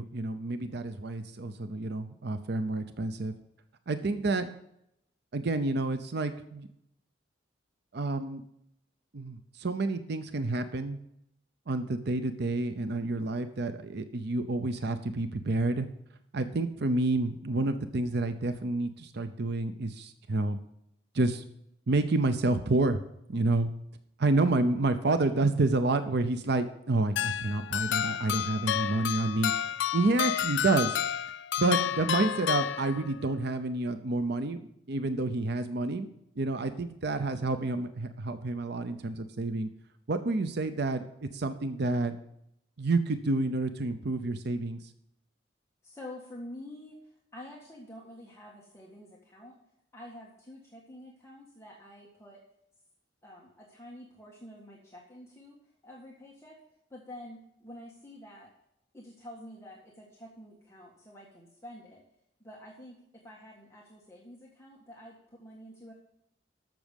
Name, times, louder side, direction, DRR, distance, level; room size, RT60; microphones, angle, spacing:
voice 1, 0.0-3.3 3.9-4.5 5.3-6.7 7.9-8.4 9.1-11.0 11.7-15.9 16.3-20.6 21.1-21.4 21.9-23.0 23.3-23.7 24.2-31.0 31.6-36.1 36.4-39.7 40.1-42.2 42.8-44.8, right 2 dB, 65° right, 10 dB, 0.7 m, -29 dB
sound 1, 27.2-33.3, left 10 dB, 80° left, 0.4 m, -31 dB
voice 2, 45.8-49.5 49.9-52.4 53.2-55.6 55.8-56.5 56.9-58.5 58.9-62.0 62.4-63.0 63.2-65.9, left 1 dB, 15° left, -3 dB, 1.6 m, -48 dB
13.5 x 6.2 x 5.3 m, 0.76 s
head